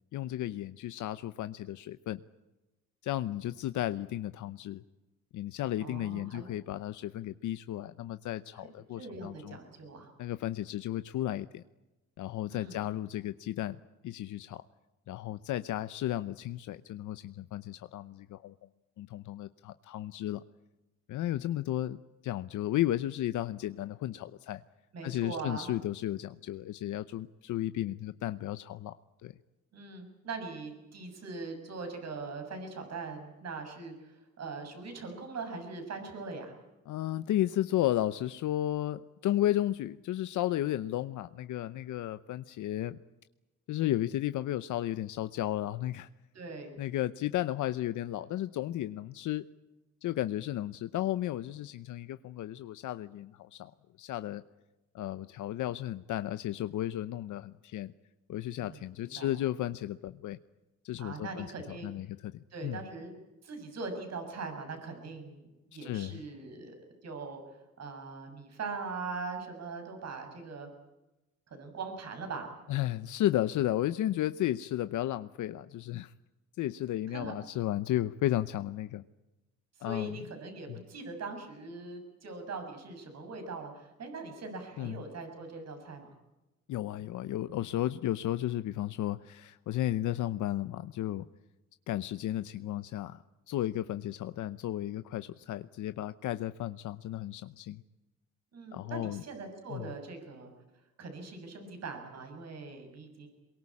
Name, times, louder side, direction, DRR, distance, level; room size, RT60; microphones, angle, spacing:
voice 1, 0.1-2.2 3.0-4.8 5.3-9.6 10.2-11.6 12.2-13.8 14.0-14.6 15.1-18.5 19.0-20.4 21.1-24.6 25.0-28.9 29.2-29.3 36.9-43.0 43.7-46.1 46.8-49.4 50.0-53.7 54.0-54.4 54.9-57.9 58.3-60.4 60.8-61.5 61.8-62.8 65.8-66.2 72.7-76.1 76.6-79.0 79.8-80.2 84.8-85.0 86.7-91.3 91.9-97.8 98.7-99.2 99.7-99.9, left 13 dB, 75° left, 12 dB, 0.8 m, -33 dB
voice 2, 5.8-6.5 8.5-10.1 12.5-12.8 24.9-25.7 29.7-36.5 46.3-46.7 58.6-59.3 61.0-61.9 62.5-63.1 63.4-66.8 67.0-70.7 71.5-72.5 77.1-77.3 79.8-86.1 98.5-100.5 101.0-103.3, right 4 dB, 60° right, 6 dB, 7.0 m, -41 dB
23.0 x 23.0 x 8.6 m, 1.0 s
cardioid pair, 90°, 30 cm